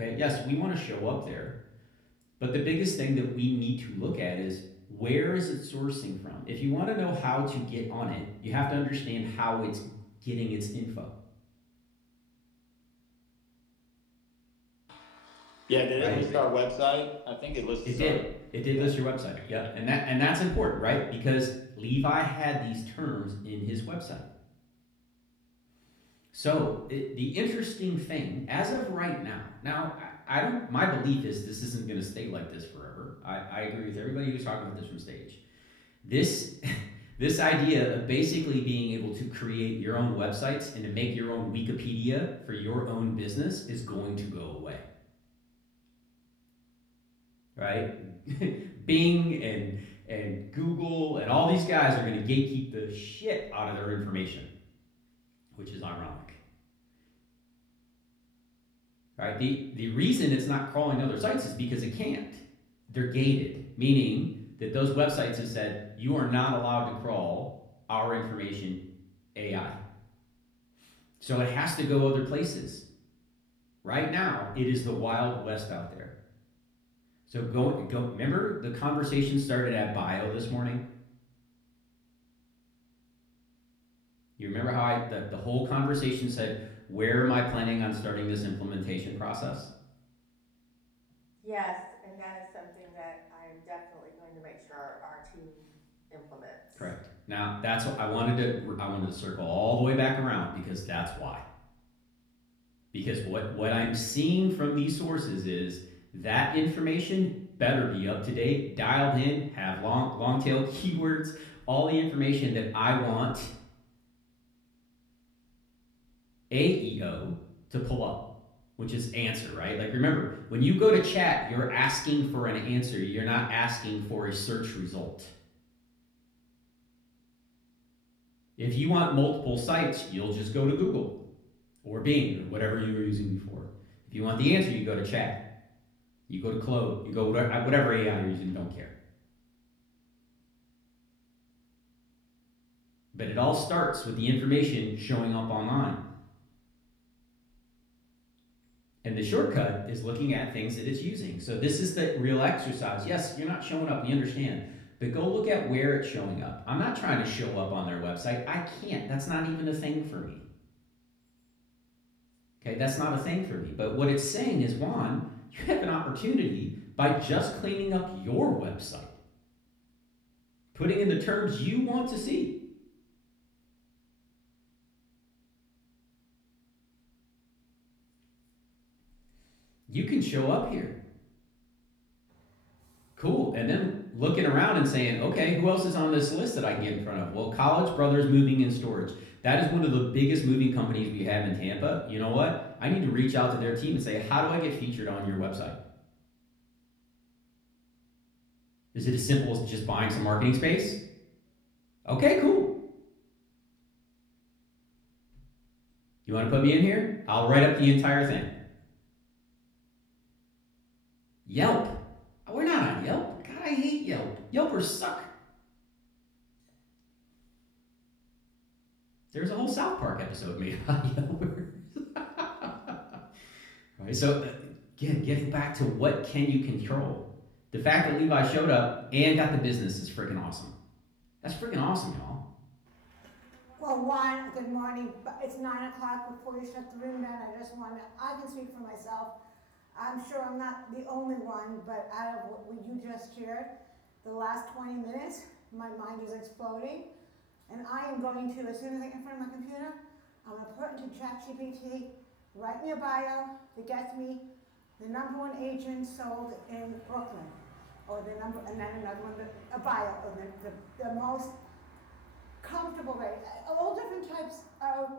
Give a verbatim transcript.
Okay? Yes, we want to show up there. But the biggest thing that we need to look at is, where is it sourcing from? If you want to know how to get on it, you have to understand how it's getting its info. Yeah, did it right. list our website? I think it listed. It did. Our... It did list your website. Yeah, and that and that's important, right? Because Levi had these terms in his website. So it, the interesting thing, as of right now, now I, I don't. My belief is this isn't going to stay like this forever. I, I agree with everybody who's talking about this from stage. This this idea of basically being able to create your own websites and to make your own Wikipedia for your own business is going to go away. Right? Bing and and Google and all these guys are going to gatekeep the shit out of their information, which is ironic. Right? The, the reason it's not crawling to other sites is because it can't. They're gated, meaning that those websites have said, you are not allowed to crawl our information A I. So it has to go other places. Right now, it is the Wild West out there. So go, go. Remember the conversation started at bio this morning? You remember how I, the, the whole conversation said, where am I planning on starting this implementation process? Yes, and that is something that I am definitely going to make sure our, our team implements. Correct. Now, that's what I wanted to, I wanted to circle all the way back around, because that's why. Because what, what I'm seeing from these sources is that information better be up to date, dialed in, have long, long tail keywords, all the information that I want A E O to pull up, which is answer, right? Like, remember, when you go to chat, you're asking for an answer. You're not asking for a search result. If you want multiple sites, you'll just go to Google or Bing or whatever you were using before. If you want the answer, you go to chat. You go to Claude, you go whatever A I you're using, don't care. But it all starts with the information showing up online. And the shortcut is looking at things that it's using. So this is the real exercise. Yes, you're not showing up, we understand. But go look at where it's showing up. I'm not trying to show up on their website. I can't. That's not even a thing for me. Okay, that's not a thing for me. But what it's saying is, Juan, you have an opportunity by just cleaning up your website, putting in the terms you want to see. You can show up here. Cool. And then looking around and saying, okay, who else is on this list that I can get in front of? Well, College Brothers Moving and Storage. That is one of the biggest moving companies we have in Tampa. You know what? I need to reach out to their team and say, how do I get featured on your website? Is it as simple as just buying some marketing space? Okay, cool. You want to put me in here? I'll write up the entire thing. Yelp. Oh, we're not on Yelp. God, I hate Yelp. Yelpers suck. There's a whole South Park episode made about Yelpers. Right, so again, getting back to what can you control? The fact that Levi showed up and got the business is freaking awesome. That's freaking awesome, y'all. Well, Juan, good morning. It's nine o'clock before you shut the room down. I just want to, I can speak for myself. I'm sure I'm not the only one, but out of what you just shared, the last twenty minutes, my mind is exploding. And I am going to, as soon as I get in front of my computer, I'm going to put into ChatGPT, write me a bio that gets me the number one agent sold in Brooklyn, or the number, and then another one, a bio, or the, the, the most comfortable rate. All different types of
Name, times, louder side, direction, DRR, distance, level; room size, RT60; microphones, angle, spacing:
voice 1, 0.0-1.5 2.4-4.6 4.9-9.7 10.2-11.1 16.0-16.2 17.8-18.2 18.5-21.5 21.8-24.2 26.3-35.2 36.0-36.8 37.2-44.8 47.6-54.4 55.6-56.2 59.2-62.4 62.9-63.5 63.8-64.3 64.6-67.5 67.9-68.8 69.4-69.8 71.2-72.8 73.8-76.1 77.3-80.8 84.4-89.7 96.8-97.0 97.3-101.4 102.9-105.8 106.1-107.3 107.6-113.5 116.5-117.3 117.7-118.2 118.9-125.3 128.6-131.1 131.8-133.6 134.1-135.3 136.3-138.9 143.1-146.0 149.0-160.4 162.6-165.2 165.5-166.7 167.0-169.0 170.7-172.5 179.9-180.9 183.2-195.7 198.9-201.0 202.0-202.7 206.3-208.5 211.5-212.0 212.5-215.3 219.3-221.5 222.1-222.7 223.3-224.5 225.0-227.2 227.7-230.7 231.4-232.4, left 2 dB, 45° left, 0 dB, 1.0 m, -29 dB
voice 2, 14.9-18.2 18.7-18.9, left 5 dB, 80° left, 4 dB, 0.6 m, -30 dB
voice 3, 91.4-91.8 92.0-95.7 96.1-96.9, right 1 dB, 15° left, -6 dB, 1.2 m, -43 dB
voice 4, 232.9-239.3 239.9-243.7 244.2-247.0 247.7-252.0 252.5-254.4 255.0-265.1, right 3 dB, 55° right, 0 dB, 0.7 m, -37 dB
2.9 x 2.3 x 3.9 m, 0.82 s
cardioid pair, 90°, 20 cm